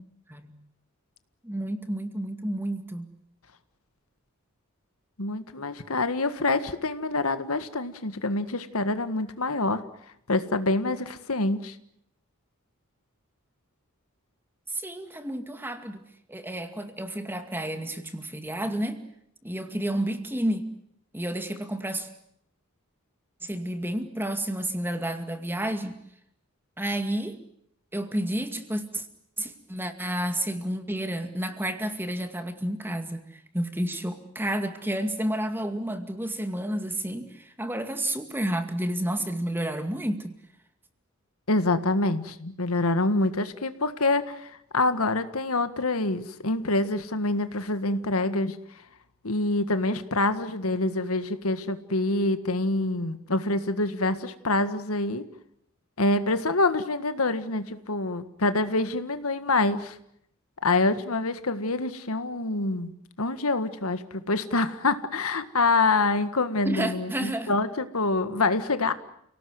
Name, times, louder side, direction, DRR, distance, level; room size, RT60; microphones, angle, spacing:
voice 1, 1.4-3.1 14.7-16.0 16.3-19.0 19.4-20.7 21.1-22.1 23.4-25.9 26.8-27.4 27.9-29.1 29.4-40.3 66.6-67.5, right 1 dB, 10° right, 7 dB, 2.2 m, -30 dB
voice 2, 5.2-9.8 10.3-11.8 41.5-48.6 49.2-55.3 56.0-60.0 60.6-62.9 63.2-68.9, left 2 dB, 85° left, 11 dB, 1.7 m, -26 dB
29.5 x 18.0 x 9.7 m, 0.75 s
head